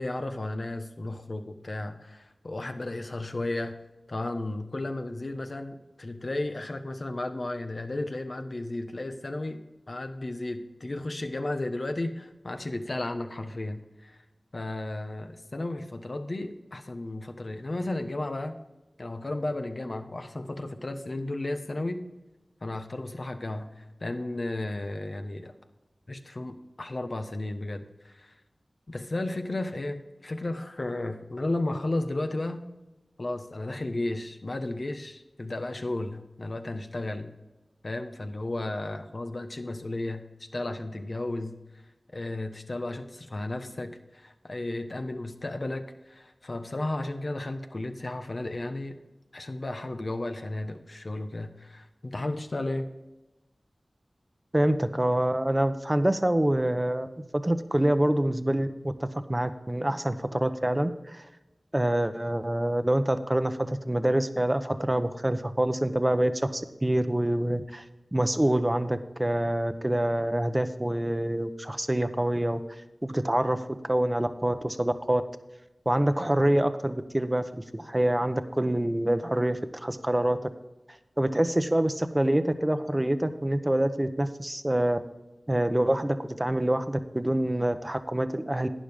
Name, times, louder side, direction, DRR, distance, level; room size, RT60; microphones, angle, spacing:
voice 1, 0.0-3.8 4.1-14.2 14.5-18.6 19.0-22.0 22.6-25.5 26.1-28.3 28.9-32.6 33.2-37.3 37.8-41.6 42.1-49.0 49.3-52.9, left 2 dB, 60° left, 7 dB, 1.2 m, -34 dB
voice 2, 54.5-57.1 57.3-61.3 61.7-67.8 68.1-72.6 73.0-75.2 75.9-80.4 81.2-85.0 85.5-88.7, right 1 dB, 20° right, 10 dB, 0.9 m, -26 dB
11.5 x 9.8 x 3.6 m, 1.0 s
wide cardioid pair, 45°, 0 cm